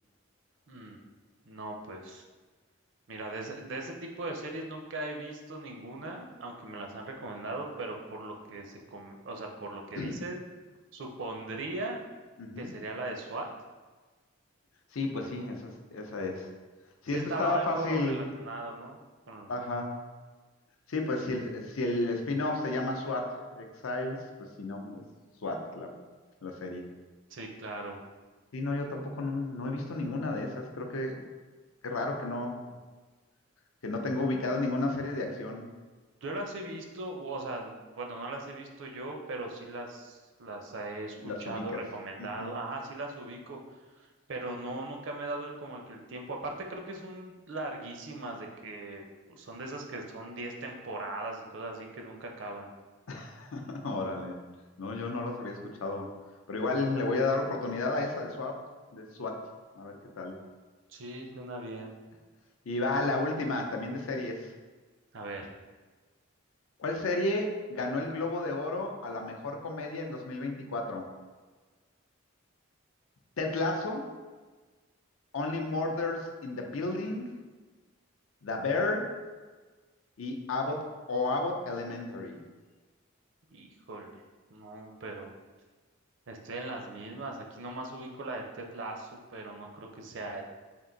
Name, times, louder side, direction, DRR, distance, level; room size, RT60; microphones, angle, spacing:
voice 1, 0.7-1.0 1.5-2.2 3.1-10.4 10.9-12.0 12.6-13.5 17.1-19.5 27.3-28.0 36.2-43.6 44.0-52.7 60.9-61.9 65.1-65.5 83.5-84.2 84.5-85.3 86.3-90.4, right 2 dB, 60° right, 2 dB, 0.5 m, -39 dB
voice 2, 12.4-12.7 14.9-16.5 17.0-18.3 19.5-20.0 20.9-24.3 24.6-25.0 25.4-25.9 26.4-26.9 28.5-31.3 31.8-32.6 33.8-35.7 41.2-41.8 42.2-42.5 53.1-54.4 54.8-56.1 56.5-58.6 58.9-59.4 59.8-60.4 62.7-64.5 66.8-71.0 73.4-74.1 75.3-77.3 78.4-79.2 80.2-82.4, left 2 dB, 75° left, 3 dB, 0.5 m, -32 dB
3.7 x 2.5 x 3.8 m, 1.3 s
head